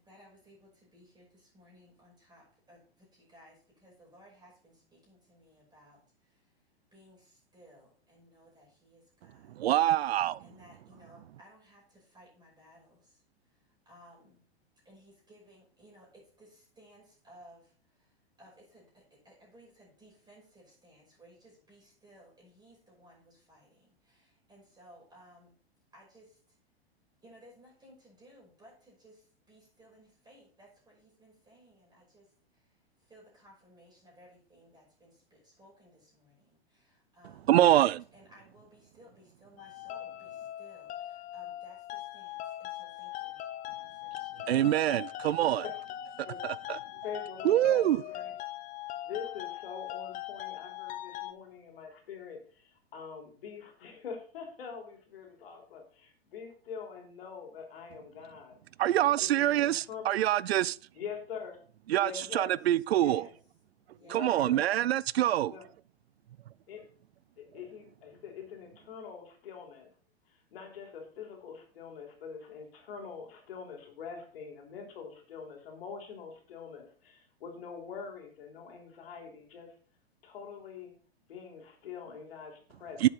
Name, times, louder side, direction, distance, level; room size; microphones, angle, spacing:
voice 1, 0.0-9.5 10.4-14.4 14.8-25.6 25.9-26.6 27.2-37.6 38.1-43.4 43.7-44.5 62.1-62.5 63.0-63.3 63.9-64.3, equal, 15° right, 5.9 m, -59 dB
voice 2, 9.6-10.4 37.5-38.0 44.5-45.6 46.4-46.8 47.5-48.0 58.8-60.8 61.9-62.1 62.3-63.2 64.1-65.5 83.0-83.1, right 13 dB, 75° right, 0.5 m, -25 dB
sound 1, 39.6-51.3, left 13 dB, 25° left, 0.7 m, -41 dB
voice 3, 47.0-48.3 49.0-58.6 59.0-60.0 60.9-61.6 62.0-62.5 63.0-63.1 64.0-64.6 65.5-65.7 66.7-66.8 67.4-70.0 70.2-79.8 80.2-80.9 81.3-83.1, left 6 dB, 65° left, 3.3 m, -44 dB
9.9 x 7.2 x 4.2 m
hypercardioid pair, 110°, 32 cm